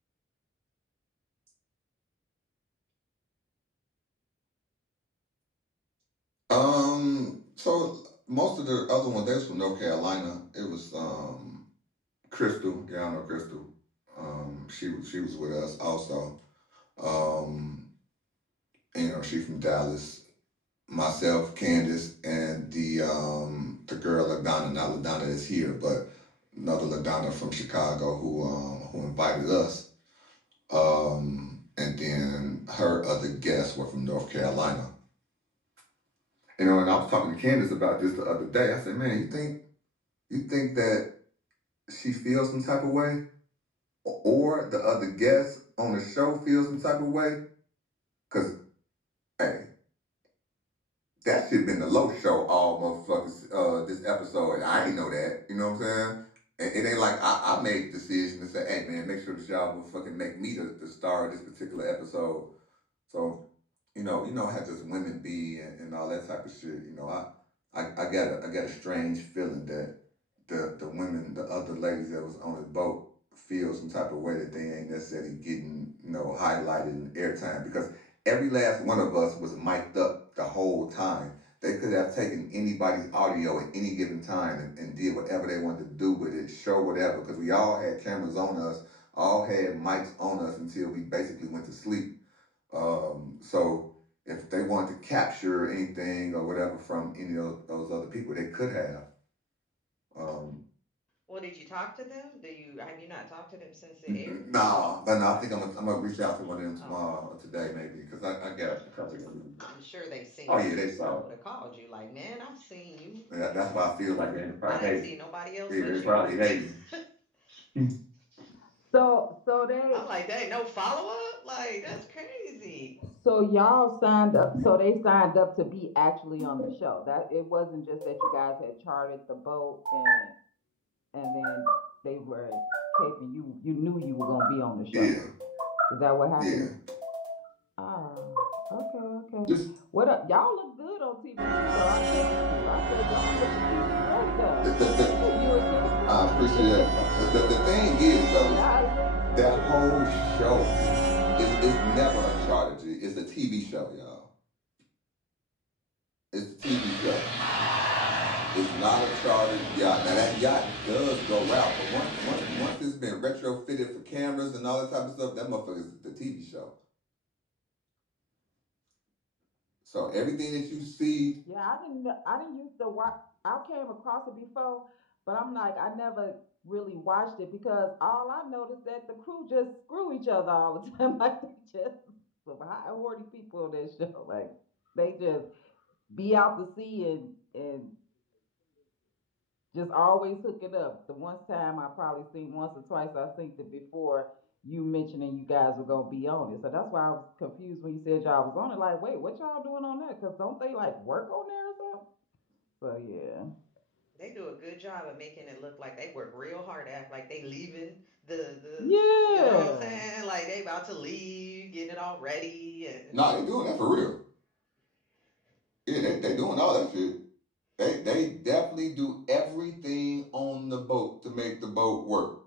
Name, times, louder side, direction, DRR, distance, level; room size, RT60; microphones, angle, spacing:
voice 1, 6.5-8.0 8.3-11.5 12.3-13.6 14.1-16.3 17.0-17.8 18.9-20.2 20.9-26.0 26.5-29.8 30.7-34.9 36.6-39.5 40.3-41.0 41.9-43.2 44.0-47.4 48.3-48.5 49.4-49.6 51.2-56.1 56.6-62.4 63.1-63.3 63.9-67.2 67.7-69.9 70.5-72.9 73.5-80.1 80.4-81.3 81.6-88.8 89.2-92.0 92.7-93.8 94.3-99.0 100.1-100.6 104.1-109.5 110.5-111.2 113.3-115.0 115.7-116.7 117.7-117.9 134.9-135.2 136.4-136.7 139.5-139.6 144.6-145.1 146.1-146.9 147.2-148.6 149.4-151.0 151.4-154.2 156.3-157.2 158.5-166.7 169.9-171.3 213.1-214.1 215.9-217.1 217.8-222.3, left 1 dB, 55° right, -4 dB, 1.6 m, -29 dB
voice 2, 101.3-104.8 105.2-105.4 106.8-107.1 109.6-110.6 111.0-113.9 114.7-117.0 119.9-122.9 204.2-208.0 208.2-208.9 209.3-213.1, equal, 5° left, 0 dB, 0.7 m, -39 dB
voice 3, 118.9-120.0 123.2-130.3 131.1-131.7 132.0-132.6 133.0-135.1 135.9-136.7 137.8-138.4 138.7-139.5 139.9-144.9 145.2-147.3 148.5-149.8 171.5-173.1 173.4-174.8 175.3-176.3 176.6-179.0 179.3-181.3 181.7-181.9 182.5-184.5 185.0-185.4 186.1-187.9 189.7-194.2 194.6-202.0 202.8-203.5 208.8-210.0, left 5 dB, 90° left, 10 dB, 0.4 m, -29 dB
sound 1, 124.3-124.6 126.4-126.7 128.0-128.3 129.9-130.1 131.2-131.7 132.5-133.0 134.0-134.5 135.4-135.9 136.9-137.5 138.2-139.0, right 1 dB, 25° right, 0.8 m, -30 dB
sound 2, 141.4-152.6, right 2 dB, 80° right, 0.5 m, -27 dB
sound 3, 156.6-162.7, equal, 40° right, 1.7 m, -32 dB
3.4 x 2.4 x 4.0 m, 0.44 s
head